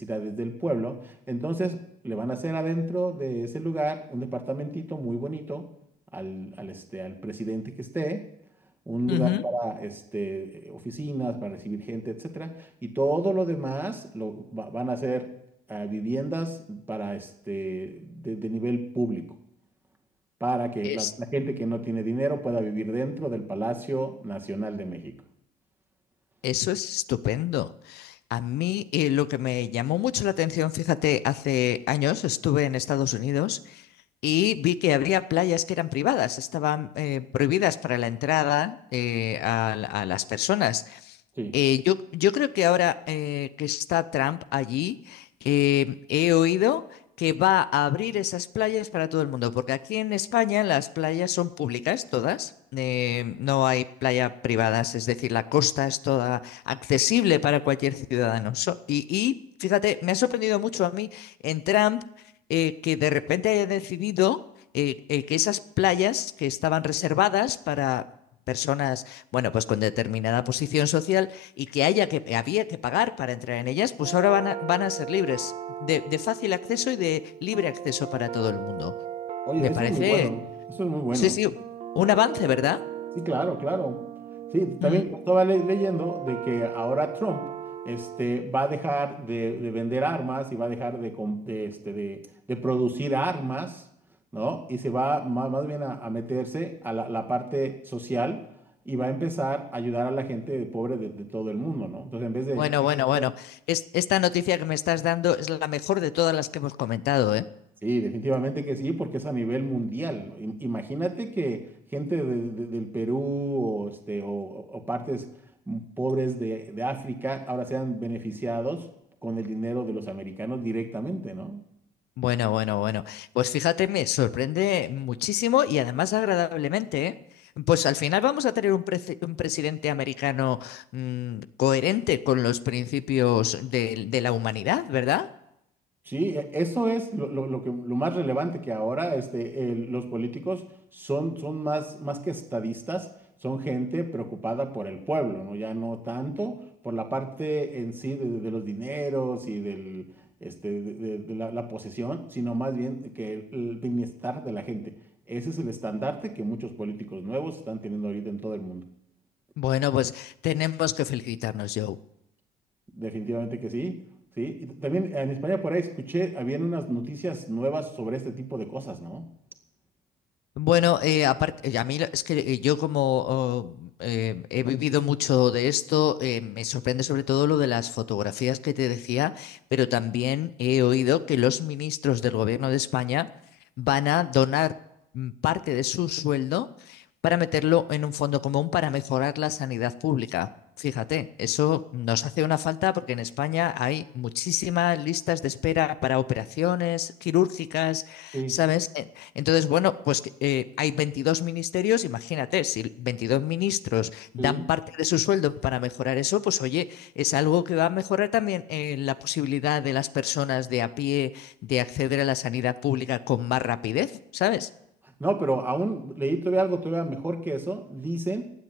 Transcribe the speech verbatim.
del pueblo, entonces le van a hacer adentro de ese lugar un departamentito muy bonito al, al, este, al presidente que esté, un lugar uh-huh. para este, oficinas, para recibir gente, etcétera, y todo lo demás lo, va, van a ser uh, viviendas para este, de, de nivel público, para que la, la gente que no tiene dinero pueda vivir dentro del Palacio Nacional de México. Eso es estupendo. A mí eh, lo que me llamó mucho la atención, fíjate, hace años estuve en Estados Unidos y vi que había playas que eran privadas, estaban eh, prohibidas para la entrada eh, a, a las personas. Sí. Eh, yo, yo creo que ahora eh, que está Trump allí, eh, he oído que va a abrir esas playas para todo el mundo, porque aquí en España las playas son públicas todas, eh, no hay playas privadas, es decir, la costa es toda accesible para cualquier ciudadano. So, y, y fíjate, me ha sorprendido mucho a mí en Trump eh, que de repente haya decidido eh, eh, que esas playas que estaban reservadas para personas, bueno, pues con determinada posición social y que haya que había que pagar para entrar en ellas, pues ahora van a, van a ser libres, de, de fácil acceso y de libre acceso para todo el mundo. Oye, me eso parece... Es muy bueno. Eso es muy bueno. Sí, sí, un avance, ¿verdad? Sí, claro, claro. Sí, también mm. estaba leyendo de que ahora Trump este, va a dejar de, de vender armas y va a dejar de, de, este, de, de producir armas, ¿no? Y se va más, más bien a, a meterse a la, la parte social y va a empezar a ayudar a la gente pobre de, de todo el mundo, ¿no? Entonces, en vez de... Bueno, bueno, bueno. Es, esta noticia que me estás dando es la mejor de todas las que hemos comentado, ¿eh? Sí, definitivamente que sí, porque es a nivel mundial. Imagínate que gente de, de, del Perú o, este, o, o partes pobres de, de África ahora sean beneficiados con el dinero de los americanos directamente, ¿no? Bueno, bueno, bueno. Pues fíjate, me sorprende muchísimo y además agradablemente, ¿eh? Pues al final vamos a tener un, pre un presidente americano mmm, coherente con los principios de, de la humanidad, ¿verdad? Sí, eso es lo, lo, lo, que, lo más relevante, que ahora este, eh, los políticos son, son más, más que estadistas, son gente preocupada por el pueblo, ¿no? Ya no tanto por la parte en sí de, de los dineros y del... Este, de, de, de la, la posesión, sino más bien que el bienestar de la gente. Ese es el estandarte que muchos políticos nuevos están teniendo ahorita en todo el mundo. Bueno, pues tenemos que felicitarnos, Joe. Definitivamente que sí. Sí. También en España por ahí escuché, habían unas noticias nuevas sobre este tipo de cosas, ¿no? Bueno, eh, aparte, a mí es que yo como oh, eh, he vivido mucho de esto, eh, me sorprende sobre todo lo de las fotografías que te decía, pero también he oído que los ministros del gobierno de España van a donar parte de su sueldo para meterlo en un fondo común para mejorar la sanidad pública. Fíjate, eso nos hace una falta porque en España hay muchísimas listas de espera para operaciones quirúrgicas, sí. ¿Sabes? Entonces, bueno, pues eh, hay veintidós ministerios, imagínate, si veintidós ministros dan sí. parte de su sueldo para mejorar eso, pues oye, es algo que va a mejorar también eh, la posibilidad de las personas de a pie de acceder a la sanidad pública con más rapidez, ¿sabes? No, pero aún leí todavía algo todavía mejor que eso, dicen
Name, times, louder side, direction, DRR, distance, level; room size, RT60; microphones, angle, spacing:
voice 1, 0.0-1.8 2.0-5.7 6.1-8.2 8.9-15.3 15.7-19.3 20.4-25.1 41.4-41.5 79.5-80.4 80.7-81.3 83.2-84.0 84.5-87.5 87.9-92.2 92.5-93.8 94.3-98.4 98.9-102.6 103.1-103.2 107.8-111.6 111.9-115.2 115.7-118.9 119.2-121.6 136.1-140.6 140.9-143.1 143.4-146.6 146.8-150.0 150.4-154.9 155.3-158.8 162.9-164.0 164.4-169.3 198.3-198.5 204.4-204.6 215.2-218.4, right 2 dB, 10° right, 4 dB, 2.1 m, -29 dB
voice 2, 9.1-9.4 20.8-21.1 26.4-33.8 34.2-41.2 41.5-59.3 59.6-62.0 62.5-64.4 64.7-68.0 68.5-75.5 75.8-78.9 79.6-80.3 81.1-81.5 82.0-82.8 84.8-85.0 102.6-103.3 103.7-107.5 122.2-127.1 127.6-135.3 159.6-162.0 170.6-183.3 183.8-184.7 185.1-190.5 190.8-214.7, left 13 dB, 75° left, 16 dB, 0.6 m, -25 dB
sound 1, 74.0-88.2, right 10 dB, 40° right, 0.5 m, -37 dB
16.5 x 9.2 x 7.7 m, 0.79 s
cardioid pair, 110°, 17 cm